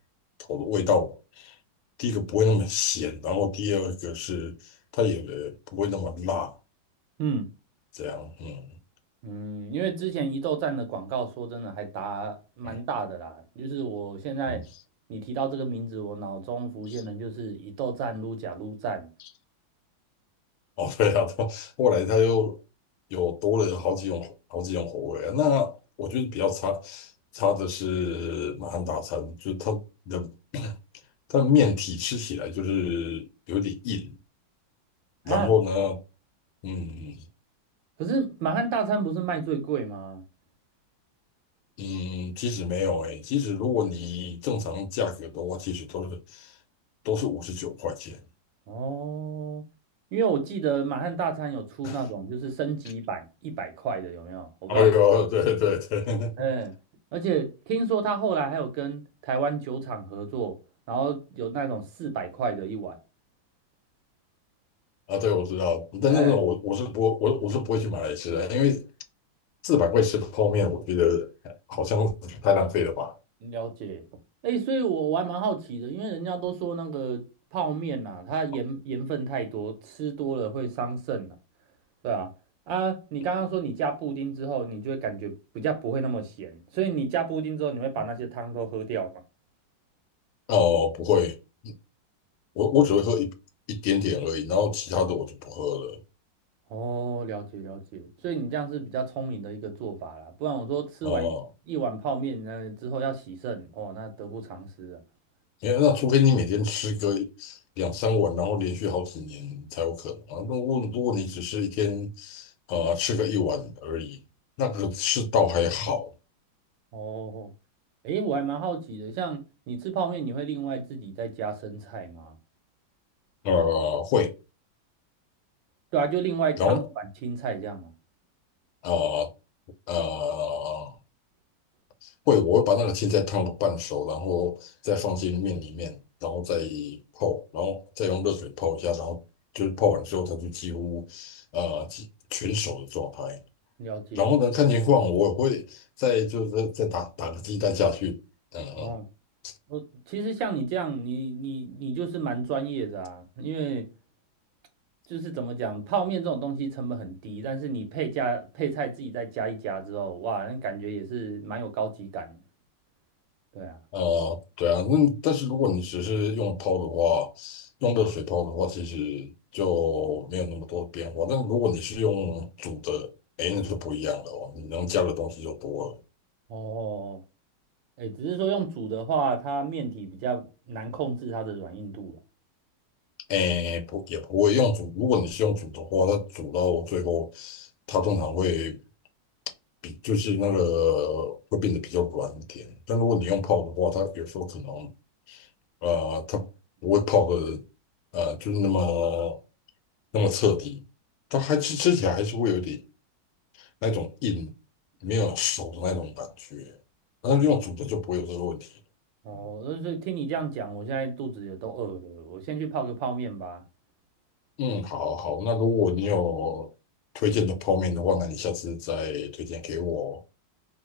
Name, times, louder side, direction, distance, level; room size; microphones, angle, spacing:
voice 1, 0.5-1.5 2.0-4.5 4.9-6.5 7.9-8.6 14.5-14.6 16.9-17.0 20.8-22.6 23.1-30.7 31.3-34.2 35.3-36.0 36.6-37.2 41.8-46.5 47.1-48.2 51.8-52.0 54.7-56.3 65.1-68.8 69.6-73.1 88.0-88.1 90.5-91.4 91.6-91.7 92.6-93.3 93.7-96.0 101.0-101.5 105.6-114.2 114.6-116.1 123.4-124.3 126.6-126.8 128.8-129.3 129.9-130.9 132.0-139.2 139.5-143.4 144.2-148.2 148.5-148.9 149.4-149.5 163.9-173.1 173.4-176.0 183.3-188.8 189.8-194.9 195.3-195.5 195.8-196.4 196.8-197.6 198.1-199.4 200.1-200.8 201.3-202.8 203.8-204.5 205.0-206.8 207.2-208.7 214.6-216.7 217.1-220.2, left 6 dB, 85° left, 1.5 m, -26 dB
voice 2, 9.2-14.6 15.1-19.1 35.3-35.5 38.0-40.2 48.7-49.6 50.1-54.9 56.4-56.7 57.1-60.6 60.9-63.0 66.1-66.4 73.4-74.0 74.4-77.2 77.5-81.3 82.0-82.3 82.7-89.1 96.7-101.3 101.7-105.0 116.9-117.5 118.0-122.3 125.9-127.9 143.8-144.3 148.7-149.1 149.7-153.9 155.1-162.4 163.5-163.8 176.5-177.2 178.0-182.2 207.3-207.6 209.2-213.6, right 5 dB, 70° right, 1.3 m, -30 dB
3.1 x 2.6 x 2.9 m
omnidirectional pair, 2.2 m